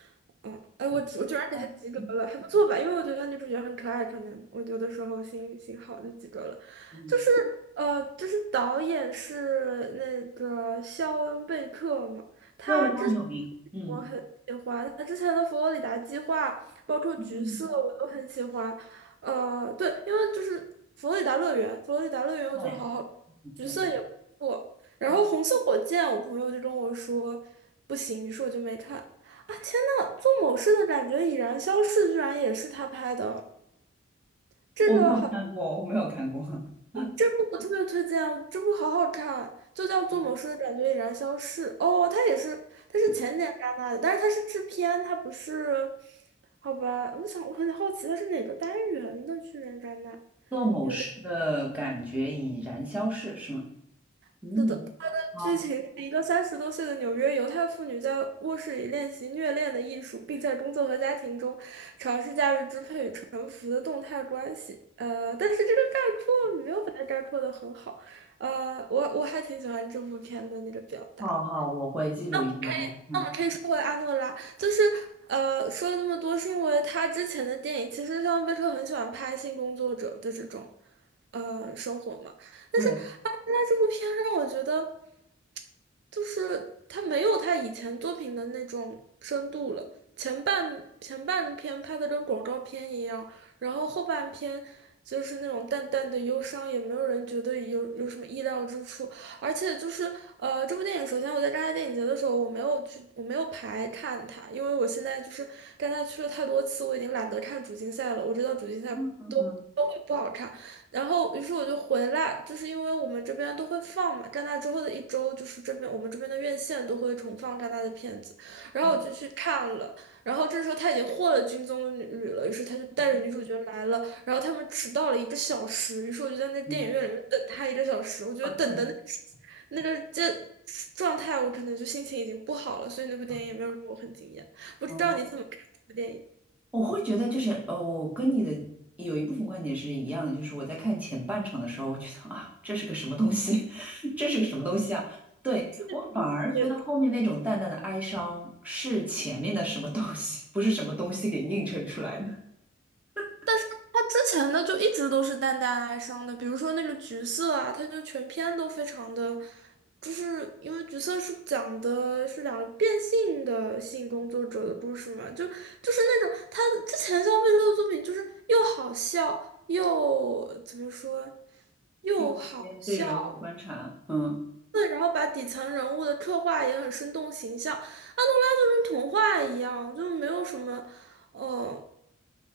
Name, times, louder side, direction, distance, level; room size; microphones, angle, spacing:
voice 1, 0.4-12.2 12.6-13.1 13.9-14.2 14.5-16.6 16.9-20.7 21.0-23.0 23.6-24.1 24.4-24.6 25.0-27.4 27.9-33.4 34.8-35.3 37.2-45.9 46.6-50.2 50.8-51.0 54.6-71.3 72.3-80.7 81.3-84.9 86.1-89.9 90.2-94.8 95.1-109.0 109.3-109.5 109.8-129.2 129.5-135.4 135.9-136.2 146.2-146.3 146.5-146.7 153.5-159.6 160.0-171.3 172.0-173.3 174.7-181.8, right 5 dB, 60° right, 0.3 m, -29 dB
voice 2, 12.7-13.5 13.7-14.0 17.2-17.6 22.5-22.7 23.6-23.8 25.1-25.2 34.9-36.6 36.9-37.1 50.5-53.6 54.4-54.8 55.3-55.6 71.2-73.2 82.8-83.0 108.9-109.6 118.8-118.9 126.7-126.8 128.4-128.8 133.3-133.4 134.9-135.0 136.7-138.6 139.0-145.0 145.4-152.4 153.2-153.3 172.6-174.4, right 1 dB, 10° right, 1.0 m, -30 dB
5.5 x 2.8 x 3.5 m
head